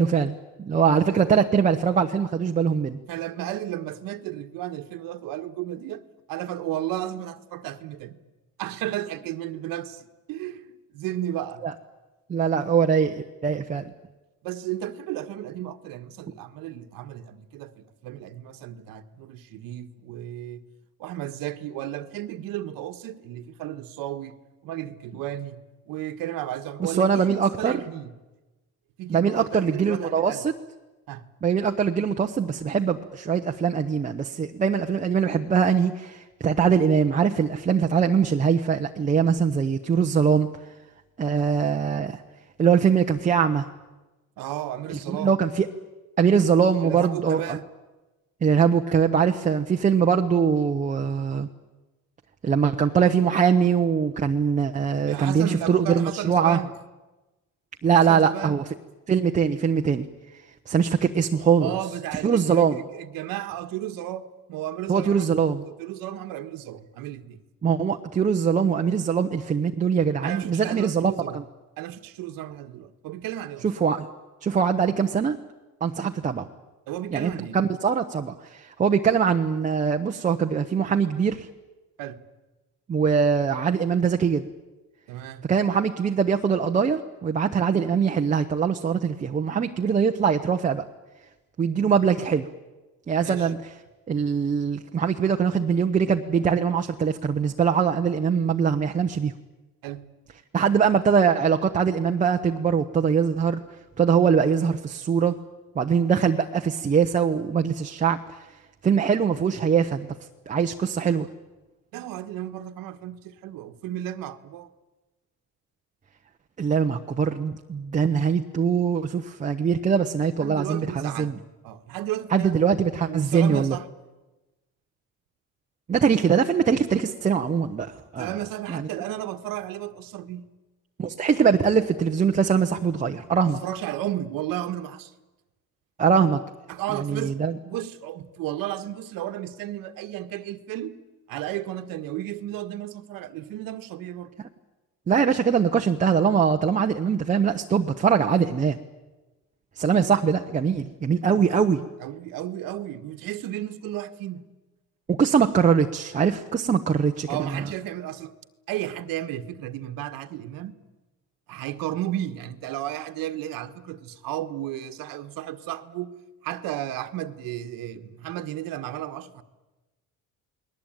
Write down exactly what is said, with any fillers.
فعلا اللي هو على فكره ثلاث ارباع اللي اتفرجوا على الفيلم ما خدوش بالهم منه. فلما قال لي لما سمعت الريفيو عن الفيلم ده وقال له الجمله دي انا فت... والله لازم انا اتفرجت على الفيلم تاني عشان اتاكد من بنفسي. زمني بقى. لا لا لا هو رايق رايق فعلا. بس انت بتحب الافلام القديمه اكتر يعني مثلا الاعمال اللي اتعملت قبل كده في الافلام القديمه مثلا بتاعت نور الشريف و... واحمد زكي، ولا بتحب الجيل المتوسط اللي فيه خالد الصاوي وماجد الكدواني وكريم عبد العزيز؟ بص هو انا بميل اكتر بميل اكتر للجيل المتوسط بميل اكتر للجيل المتوسط بس بحب شويه افلام قديمه. بس دايما الافلام القديمه اللي بحبها انهي بتاعت عادل امام. عارف الافلام بتاعت عادل امام مش الهايفه، لا اللي هي مثلا زي طيور الظلام، آه اللي هو الفيلم اللي كان فيه اعمى، اه امير الفيلم اللي هو الظلام، كان فيه امير الظلام، الارهاب وبرضه والكباب. الارهاب والكباب. عارف في فيلم برضه آه لما كان طالع فيه محامي وكان آه كان حسن بيمشي في ابوه طرق غير كان حسن مشروعه. سبانك. لا لا حسن لا هو في سبانك فيلم تاني فيلم تاني بس انا مش فاكر اسمه اه خالص. بتاع طيور الج- الظلام. الج- الجماعه اه طيور الظلام. ما هو امير هو الظلام طيور عمل الظلام. طيور الظلام عمل امير الظلام عامل الاثنين. ما هو طيور الظلام وامير الظلام الفيلمين دول يا انا ما جدعان، شفتش بالذات لحد امير دلوقتي طيور الظلام لما الظلام، كان. انا ما شفتش طيور الظلام لحد دلوقتي. هو بيتكلم عن ايه اصلا؟ شوف هو شوف هو عدى عليه كام سنه، انصحك تتابعه. هو يعني بيتكلم انت عن ايه؟ مكمل سهره تتابعه. هو بيتكلم عن بص هو كان بيبقى فيه محامي كبير، حلو. وعادل امام ده ذكي جدا، تمام. فكان المحامي الكبير ده بياخد القضايا ويبعتها لعادل امام يحلها، يطلع له الثغرات اللي فيها، والمحامي الكبير ده يطلع يترافع بقى ويديله مبلغ حلو. يعني ماشي. مثلا المحامي الكبير ده كان واخد مليون جنيه، كان بيدي عادل امام عشرة آلاف، كان بالنسبه له عادل امام مبلغ ما يحلمش بيهم. حلو. لحد بقى ما ابتدى علاقات عادل امام بقى تكبر وابتدى يظهر، ابتدى هو اللي بقى يظهر في الصوره، وبعدين دخل بقى في السياسه ومجلس الشعب. فيلم حلو ما فيهوش هيافه، انت عايش قصه حلوه. لا هو عادل امام برضك عمل افلام كتير حلوه، وفيلم اللعب مع الكبار. اللعب مع الكبار ده نهايته شوف انا كبير كده بس نهايته والله لحد العظيم دلوقتي بتزعلني. بتحزني، اه لحد دلوقتي لحد بتزعلني. دلوقتي بتحزني سلام يا والله. صاحبي. ده تاريخي، ده ده فيلم تاريخي في تاريخ السينما عموما بقى. سلام يا آه صاحبي، يعني حتى الان انا بتفرج عليه بتاثر بيه. مستحيل تبقى بتقلب في التلفزيون وتلاقي سلام يا صاحبي وتغير، ما اراهنك بتفرجش على عمري، والله عمري ما حصل. اراهنك اقعد يعني اتفرج. ده. بص والله العظيم، بص لو انا مستني ايا كان ايه الفيلم على اي قناه تانيه ويجي الفيلم ده قدامي لازم اتفرج عليه. الفيلم ده مش طبيعي برضه. لا يا باشا كده النقاش انتهى، طالما طالما عادل امام انت فاهم، لا ستوب اتفرج على عادل امام. سلام يا صاحبي لا جميل جميل قوي قوي، قوي قوي قوي، بتحسه بيلمس كل واحد فينا. وقصه ما اتكررتش، عارف قصه ما اتكررتش اه ما حدش كده. عارف يعمل اصلا. اي حد يعمل الفكره دي من بعد عادل امام هيقارنوه بيه. يعني انت لو اي حد يعمل على فكره اصحاب وصاحب صاحب صاحبه، حتى احمد محمد هنيدي لما عملها مع اشرف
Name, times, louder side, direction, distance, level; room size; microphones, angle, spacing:
voice 1, 0.0-3.0 11.6-11.7 12.3-13.9 26.8-27.8 29.1-30.5 31.4-40.5 41.2-42.2 42.6-43.7 44.9-45.7 46.2-47.6 48.4-51.5 52.4-56.6 57.8-58.6 59.1-60.0 60.3-61.8 62.1-62.8 64.9-65.6 67.6-71.4 73.6-74.1 74.4-75.4 75.8-76.5 77.1-81.5 82.9-84.5 85.4-90.8 91.6-92.5 93.1-93.7 94.1-99.3 100.5-103.6 104.0-105.4 105.7-108.5 108.8-110.1 110.5-111.3 116.6-121.4 122.3-123.8 125.9-128.3 128.7-128.9 131.0-133.6 136.0-136.4 136.9-137.6 145.1-148.8 149.8-151.8 155.1-157.6, right 6 dB, 20° right, 0.9 m, -22 dB
voice 2, 1.0-1.3 3.1-8.2 8.6-10.6 10.9-11.6 14.4-20.6 21.0-24.3 24.6-25.6 25.9-28.1 29.0-30.5 31.1-31.2 44.4-45.3 46.8-47.6 55.0-56.7 58.0-58.6 61.6-67.4 70.2-71.4 71.8-73.7 76.9-77.6 82.0-82.2 85.1-85.4 93.2-93.5 99.8-100.1 111.9-114.7 120.4-121.3 121.6-122.6 123.1-123.9 128.2-130.5 133.6-135.1 136.7-141.0 141.3-144.3 151.3-151.5 152.0-154.4 157.3-158.3 158.7-160.8 161.5-166.1 166.4-169.4, right 13 dB, 85° right, 1.6 m, -33 dB
29.5 x 20.5 x 9.1 m
cardioid pair, 175°, 33 cm